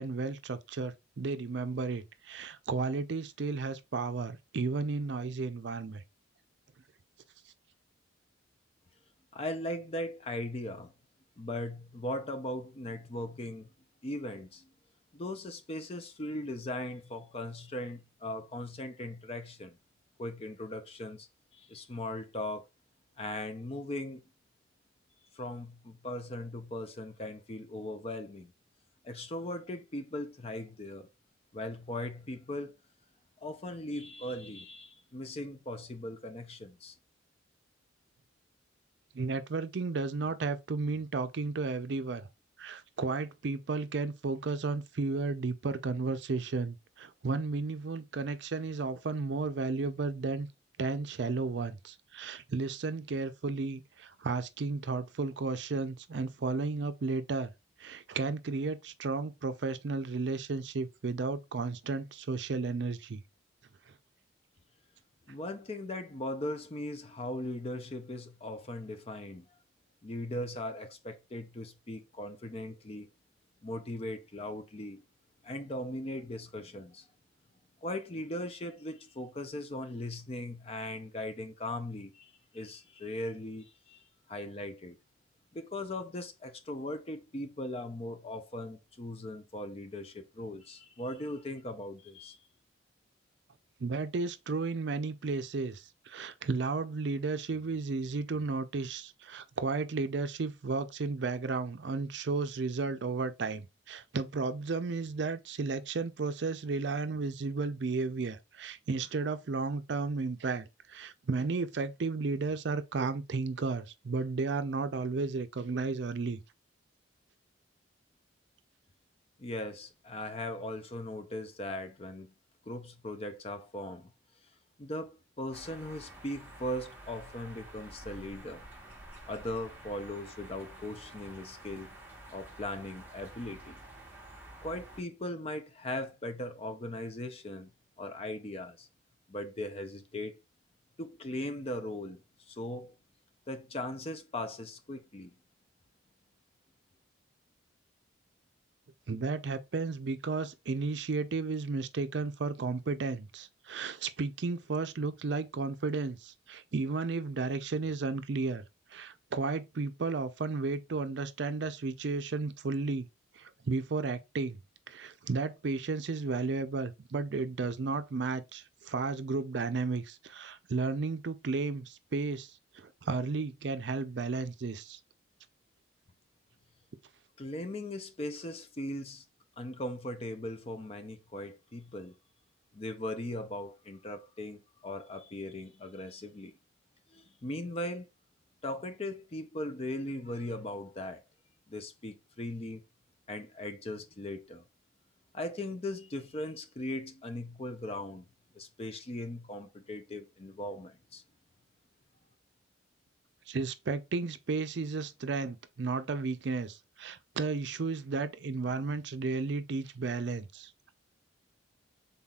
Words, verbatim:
and well structured, they remember it. Quality still has power even in noisy environment. I like that idea, but what about networking events? Those spaces feel designed for constant, uh, constant interaction, quick introductions, small talk, and moving from person to person can feel overwhelming. Extroverted people thrive there, while quiet people often leave early, missing possible connections. Networking does not have to mean talking to everyone. Quiet people can focus on fewer, deeper conversation. One meaningful connection is often more valuable than ten shallow ones. Listen carefully, asking thoughtful questions, and following up later can create strong professional relationship without constant social energy. One thing that bothers me is how leadership is often defined. Leaders are expected to speak confidently, motivate loudly, and dominate discussions. Quiet leadership, which focuses on listening and guiding calmly, is rarely highlighted. Because of this, extroverted people are more often chosen for leadership roles. What do you think about this? That is true in many places. Loud leadership is easy to notice. Quiet leadership works in background and shows result over time. The problem is that selection process rely on visible behavior instead of long-term impact. Many effective leaders are calm thinkers, but they are not always recognized early. Yes, I have also noticed that when groups projects are formed, the person who speaks first often becomes the leader. Other follows without questioning his skill or planning ability. Quiet people might have better organization or ideas, but they hesitate to claim the role, so the chances passes quickly. That happens because initiative is mistaken for competence. Speaking first looks like confidence, even if direction is unclear. Quiet people often wait to understand the situation fully before acting. That patience is valuable, but it does not match fast group dynamics. Learning to claim space early can help balance this. Claiming spaces feels uncomfortable for many quiet people. They worry about interrupting or appearing aggressively. Meanwhile, talkative people rarely worry about that. They speak freely and adjust later. I think this difference creates unequal ground, especially in competitive environments. Respecting space is a strength, not a weakness. The issue is that environments rarely teach balance.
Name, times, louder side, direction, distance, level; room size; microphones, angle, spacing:
voice 1, 0.0-6.0 39.1-42.3 42.6-50.5 50.8-57.5 57.8-63.2 93.8-116.4 149.1-158.6 158.9-163.1 163.3-164.6 164.9-175.0 203.5-210.7, right 4 dB, 65° right, 0.5 m, -33 dB
voice 2, 9.3-10.9 11.4-13.7 14.0-14.7 15.1-19.8 20.2-21.3 21.5-22.7 23.2-24.2 25.3-28.5 29.0-31.1 31.5-32.8 33.4-37.0 65.3-69.4 70.0-73.1 73.6-75.0 75.4-77.1 77.8-84.0 84.3-85.0 85.5-92.4 119.4-122.3 122.7-124.1 124.8-128.6 129.3-132.0 132.3-133.8 134.6-137.7 138.0-138.9 139.3-140.4 141.0-142.9 143.5-145.3 177.4-179.2 179.6-182.1 182.7-186.6 187.1-188.1 188.6-191.2 191.7-192.8 193.3-194.6 195.3-198.3 198.5-201.2, left 1 dB, 30° left, 0.5 m, -39 dB
sound 1, 125.5-135.0, right 1 dB, 10° right, 1.1 m, -50 dB
5.7 x 4.0 x 2.3 m
head